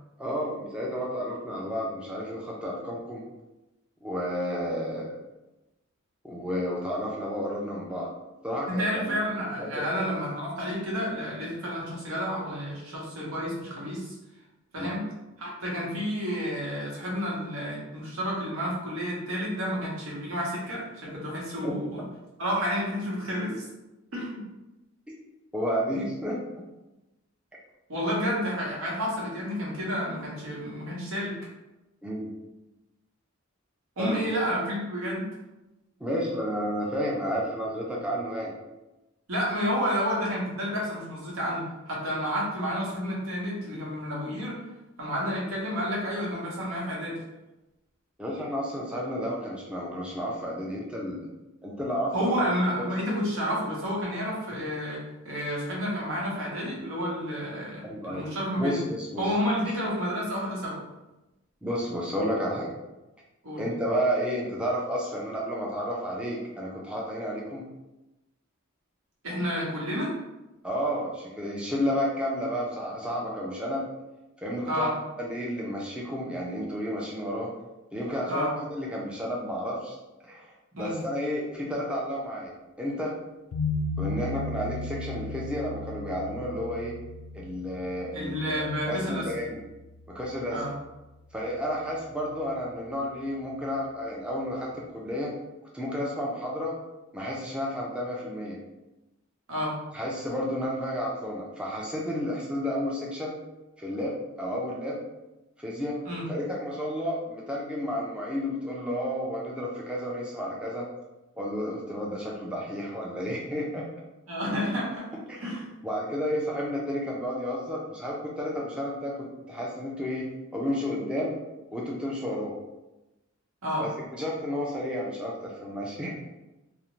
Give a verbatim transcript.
اه ساعتها بقى اتعرفنا على بعض، مش عارف ايه، وخدت ارقامكم و... و... وتعرفنا بقى، قربنا من بعض. بصراحة انت كانت عارف يعني فعلا، فترة انا لما كويسة. اتعرفت عليك كده لا- لقيتك فعلا شخص جدع وشخص كويس مش خبيث، مم. فاهم؟ حتى كان في آه، صاحبنا ال- المشترك اللي معانا في الكليه التالت ده ما كانش بيجي مع سكه عشان كنت بحسه صراحه يعني ما كانش متخرس. وبعدين والله بجد ح- حاجات حصلت يا ابني، كان كده ما كانش ما كانش سالك. مم. ام ايه، لا انا بتكلم بجد. ماشي، ما انا انا فاهم، انا عارف نظرتك عنه يعني. لا ما هو هو ده كان ده اللي بيحصل، مش نظرتي عنه. حتى لما قعدت معانا صاحبنا التالت اللي كان من ابو قير، لما قعدنا نتكلم قال لك ايوه ده كان بيحصل معايا في اعدادي. يا باشا احنا اصلا صاحبنا ده ما كانش ما كناش نعرف في اعدادي، انت ال... انت اللي عرفته هو لما كبرت ما ما بس. انت كنتش تعرفه، بس هو كان يعرف آه، آه، صاحبنا كان معانا في اعدادي اللي هو ال- آه، ايوه ايوه. المشترك ما بص بيننا. بص هو بص هما الاثنين بص كانوا في مدرسه واحده سوا. بص بص اقول لك على حاجه. قول. انت بقى ايه، انت تعرف اصلا ان انا قبل ما اتعرف عليك انا كنت حاطط عيني عليكم. احنا كلنا. اه شك- الشله بقى الكامله بقى، بصع- صاحبك ابو شنب، فاهمني، كنت عارف اه اللي ايه اللي ممشيكم، يعني انتوا ايه ماشيين وراه. يمكن عشان هو اه الوحيد اللي كان بشنب، ما اعرفش. بس ممكن. انا ايه، في ثلاثه علقوا معايا، انت، وان احنا كنا قاعدين في سيكشن الفيزياء لما كانوا بيعلمونا اللي هو ايه، ال ال ال- بكاس الرسم الرسم. البياني، مقياس الرسم. اه فانا حاسس برضو انا من النوع اللي ايه ممكن أ... يعني اول ما دخلت الكليه كنت ممكن اسمع محاضره ما احسش ان انا فهمتها مية في المية. اه حاسس برضو ان انا دماغي عطلانه، فحسيت الاحساس ده اول سيكشن في اللاب او اول لاب فيزياء. امم فلقيتك ما شاء الله مترجم مع المعيد وبتقول له اه وهنضرب في كذا ونقسم على كذا. والله قلت الواد ده شكله دحيح ولا ايه. وبعد كده ايه، صاحبنا التاني كان بيقعد يهزر، وصاحبكم التالت ابو شنب ده كنت حاسس ان انتوا ايه، هو بيمشي قدام وانتوا بتمشوا وراه. بس اه اكتشفت ان هو سريع مش اكتر في المشي.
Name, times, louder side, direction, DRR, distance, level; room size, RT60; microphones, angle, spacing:
voice 1, 0.2-3.2 4.0-5.1 6.2-8.1 8.4-9.2 9.6-10.1 14.8-14.9 21.6-21.8 25.5-26.4 32.0-32.3 34.0-34.2 36.0-38.5 48.2-51.3 51.6-52.4 52.8-52.9 57.9-58.2 58.6-59.3 61.6-62.7 63.6-67.7 70.6-73.9 74.4-74.9 75.2-77.5 77.9-82.5 82.8-83.1 84.0-86.9 87.3-89.6 90.1-90.6 91.3-95.3 95.7-96.7 97.1-98.6 99.9-103.4 103.8-105.0 105.6-106.0 106.3-110.8 111.4-113.8 115.3-115.5 115.8-119.1 119.5-120.3 120.5-121.4 121.7-122.5 123.8-123.9 124.2-126.2, equal, 5° right, -4 dB, 0.3 m, -31 dB
voice 2, 8.7-14.1 14.7-15.0 15.4-22.0 22.4-23.6 24.1-24.5 27.9-31.4 34.0-35.3 39.3-44.6 45.0-47.2 52.1-58.9 59.2-60.8 63.4-63.6 69.2-70.1 74.7-74.9 78.2-78.5 80.8-81.0 88.1-89.3 90.5-90.7 99.5-99.8 106.0-106.3 114.3-115.1 115.4-115.7 123.6-123.9, equal, 85° right, -4 dB, 0.9 m, -30 dB
sound 1, 83.5-90.6, left 2 dB, 85° left, 0.3 m, -36 dB
2.5 x 2.0 x 2.9 m, 1.0 s
head